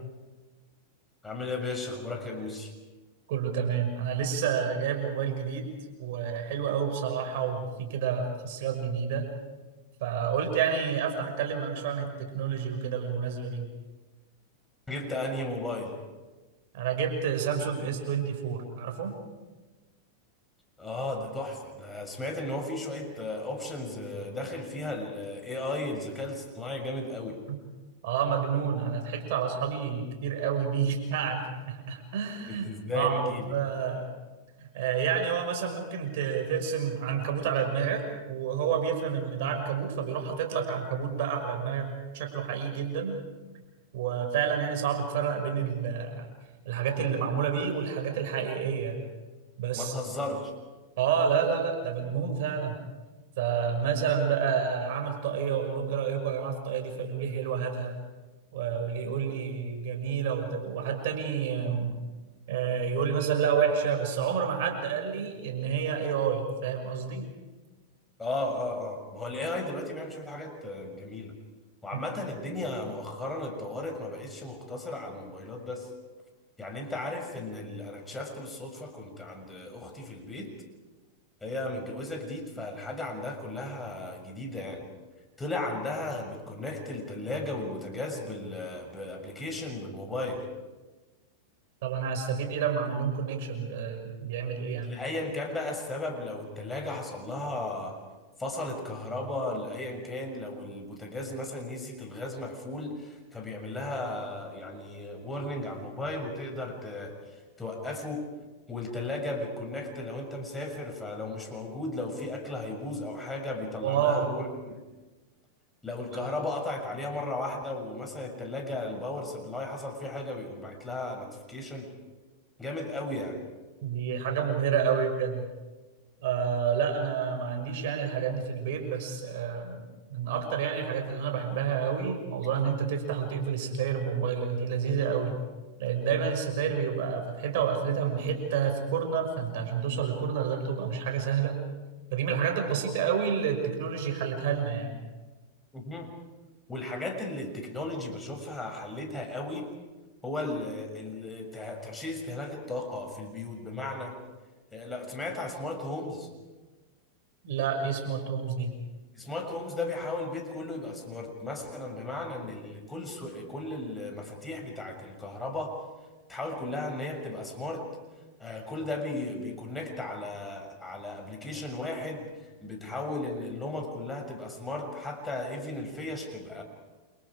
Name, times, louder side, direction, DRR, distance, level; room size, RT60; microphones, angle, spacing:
voice 1, 1.2-2.7 14.9-15.9 20.8-27.4 32.4-33.5 49.7-50.5 68.2-71.3 71.8-75.9 76.6-80.5 81.4-84.9 85.4-90.5 94.8-98.0 98.4-108.3 108.7-114.8 115.8-121.9 122.6-123.4 145.7-146.2 146.7-149.7 150.2-154.2 154.7-156.3 159.1-165.8 166.3-167.9 168.4-176.6, left 2 dB, 10° left, 2 dB, 6.7 m, -35 dB
voice 2, 3.3-5.7 6.0-9.3 10.0-13.7 16.7-19.2 28.0-34.1 34.6-43.2 43.9-46.3 46.6-49.0 49.6-49.9 51.0-52.7 53.4-58.0 58.5-62.0 62.5-67.3 91.8-94.9 113.8-114.3 123.8-125.5 126.2-129.8 130.1-135.4 135.8-141.6 142.1-145.0 157.4-158.7, right 7 dB, 65° right, 4 dB, 6.0 m, -29 dB
29.0 x 28.0 x 5.0 m, 1.2 s
hypercardioid pair, 100°, 0 cm